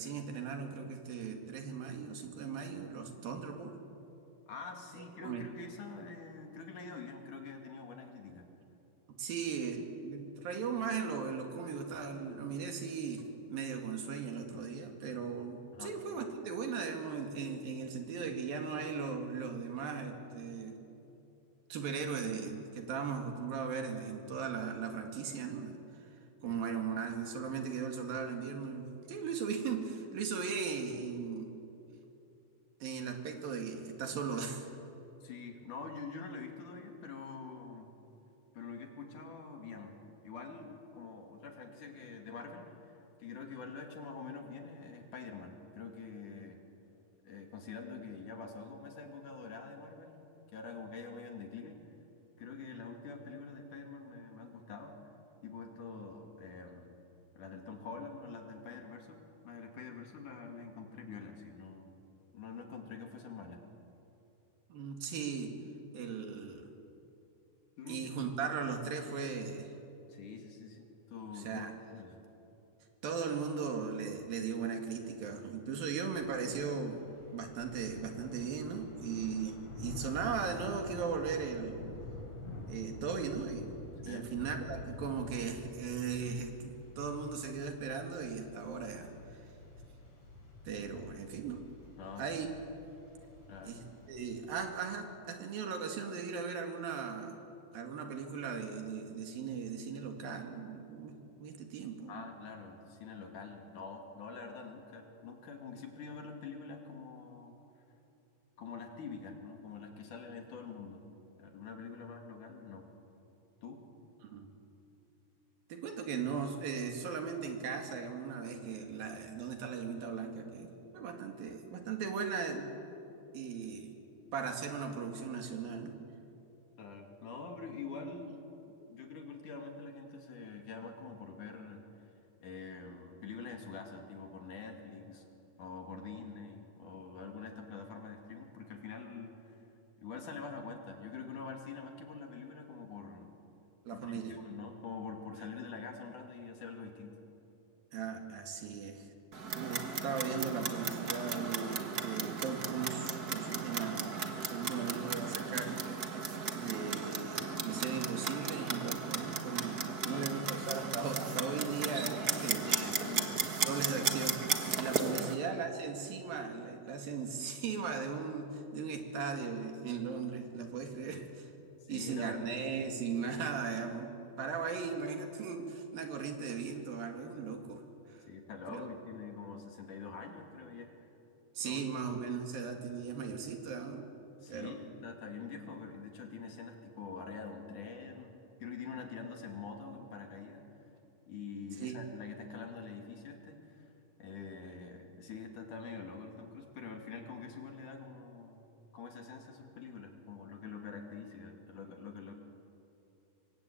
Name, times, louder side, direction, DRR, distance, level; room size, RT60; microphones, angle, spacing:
voice 1, 0.0-3.8 5.0-5.5 9.2-20.8 21.7-25.8 26.0-26.1 26.4-31.5 32.8-34.7 64.7-65.5 65.9-66.7 67.9-69.7 71.3-71.7 73.0-77.1 77.3-81.8 82.7-83.7 84.0-89.4 90.7-91.6 92.2-92.5 93.6-97.3 97.7-102.2 114.2-114.5 115.7-122.8 123.3-123.9 124.3-126.0 143.9-144.3 147.9-149.1 149.6-155.8 156.5-162.7 163.7-171.5 171.9-174.1 174.4-177.8 178.1-178.2 178.7-178.9 181.6-184.1 184.5-184.8 191.8-192.0, right 6 dB, 85° right, 4 dB, 4.0 m, -38 dB
voice 2, 4.5-8.5 15.7-15.9 26.4-26.6 35.2-37.9 38.5-40.0 40.2-46.6 47.2-50.2 50.5-51.8 52.4-55.0 55.4-57.0 57.4-62.0 62.3-63.6 67.8-68.1 70.1-72.2 84.1-84.3 92.0-92.3 93.5-93.8 102.1-107.6 108.6-111.0 111.4-112.9 113.6-113.8 126.8-128.4 128.7-131.8 132.4-135.3 135.6-139.6 140.0-143.3 143.9-147.1 160.0-160.7 162.5-163.7 165.1-165.3 171.1-171.2 171.8-172.4 178.2-180.9 181.6-181.8 184.4-190.7 191.3-193.9 194.2-198.6 198.9-202.4, left 5 dB, 65° left, 3 dB, 4.0 m, -46 dB
Thunder / Rain, 76.1-94.5, left 2 dB, 45° left, 5.2 m, -48 dB
Clock, 149.3-165.3, right 5 dB, 50° right, 1.2 m, -36 dB
27.0 x 23.5 x 8.6 m, 2.9 s
omnidirectional pair, 4.0 m